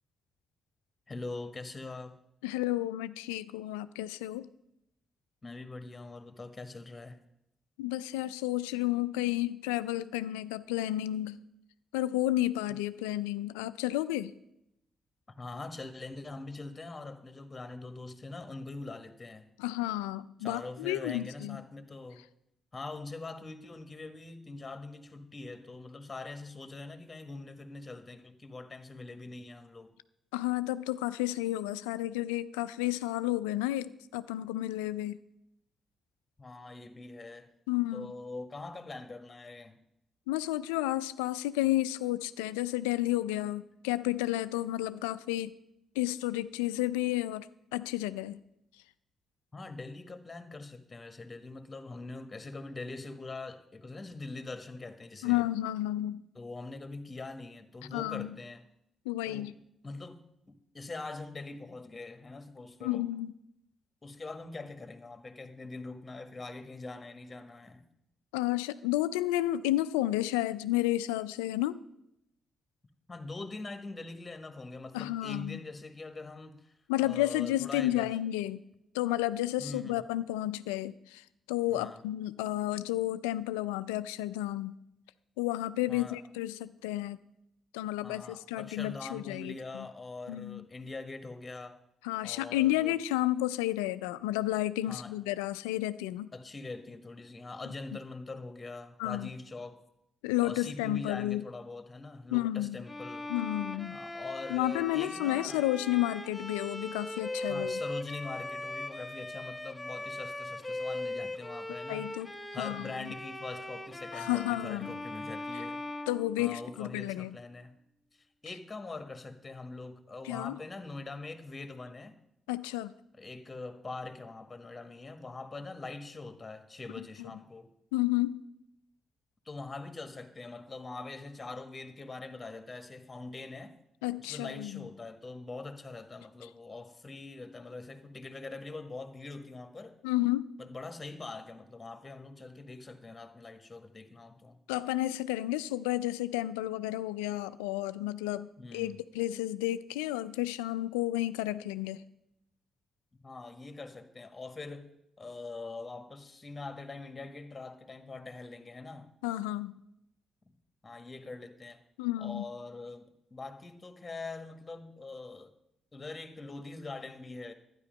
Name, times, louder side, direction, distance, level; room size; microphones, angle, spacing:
voice 1, 1.1-2.2 5.4-7.2 15.3-19.5 20.4-22.2 22.7-29.9 36.4-37.5 37.9-39.8 49.5-55.4 56.3-58.6 59.2-59.5 59.8-60.2 60.5-63.1 64.0-67.8 73.1-76.7 77.0-78.2 79.6-80.0 81.7-82.0 85.9-86.2 88.0-91.8 92.2-93.0 94.9-95.1 96.3-99.8 100.4-103.3 103.9-105.7 107.4-112.1 112.5-116.1 116.4-117.8 118.1-122.2 123.1-127.7 129.4-133.7 134.3-140.0 140.6-144.6 148.6-149.0 153.2-159.1 160.8-161.8 162.2-165.5 165.9-167.5, left 3 dB, 30° left, 1.6 m, -43 dB
voice 2, 2.4-4.5 7.8-11.4 11.9-14.3 19.6-21.6 30.3-35.2 37.7-38.1 40.3-45.5 46.0-48.4 55.2-56.2 57.9-58.3 59.1-59.5 62.8-63.3 68.3-71.8 74.9-75.6 76.9-78.6 78.9-84.8 85.4-87.2 87.7-89.9 90.3-90.6 92.0-96.3 99.0-99.3 100.2-101.4 102.3-102.8 103.3-104.0 104.5-107.8 111.9-112.3 112.6-113.1 114.1-114.9 115.5-115.6 116.1-117.4 120.2-120.6 122.5-122.9 127.2-127.3 127.9-128.4 134.0-134.9 140.0-140.5 144.7-152.0 159.2-159.7 162.0-162.4, left 15 dB, 85° left, 0.4 m, -31 dB
Bowed string instrument, 102.9-116.9, left 2 dB, 15° left, 1.1 m, -40 dB
12.5 x 9.8 x 5.3 m
hypercardioid pair, 45°, 0 cm